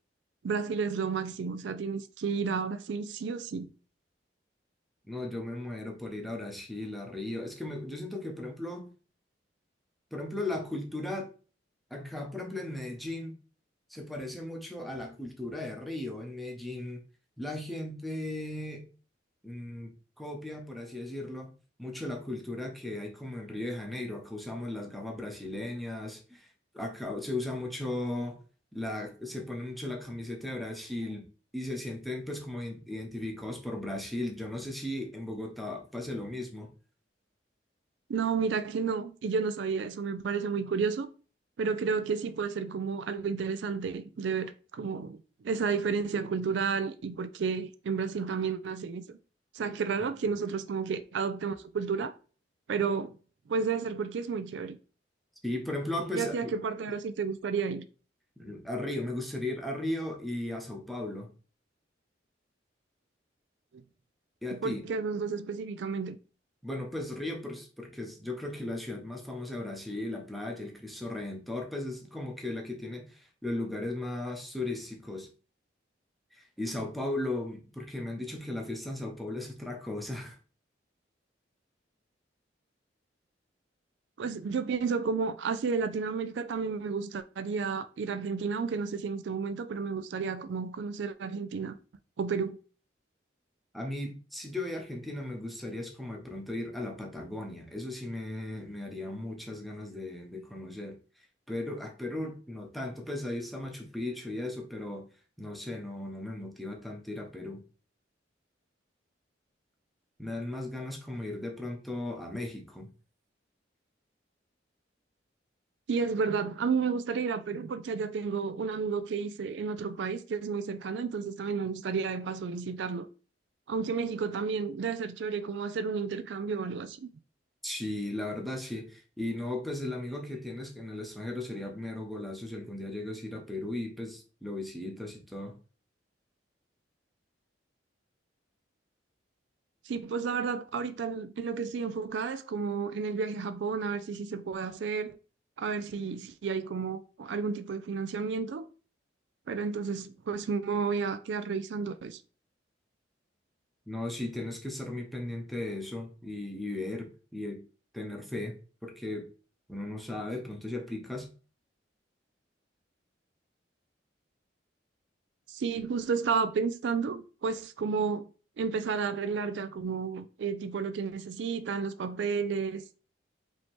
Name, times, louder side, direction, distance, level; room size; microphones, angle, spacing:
voice 1, 0.4-3.7 38.1-41.1 41.6-49.2 49.5-52.1 52.7-53.1 53.5-54.8 56.1-57.9 63.7-63.8 64.5-66.2 84.2-91.8 92.2-92.6 115.9-123.1 123.7-127.1 139.9-145.2 145.6-148.7 149.5-152.2 165.5-168.3 168.6-172.8, right 5 dB, 70° right, 0.4 m, -32 dB
voice 2, 5.1-8.9 10.1-11.3 11.9-13.3 13.9-17.0 17.4-18.9 19.4-21.5 21.8-28.4 28.7-31.3 31.5-36.7 50.2-50.4 55.4-56.5 58.4-61.3 64.4-64.8 66.6-75.3 76.3-80.4 93.7-101.0 101.5-105.0 105.4-107.6 110.2-112.9 127.6-135.5 153.9-157.6 157.9-159.3 159.7-161.3, left 1 dB, ahead, 0.8 m, -36 dB
5.3 x 2.8 x 3.6 m
head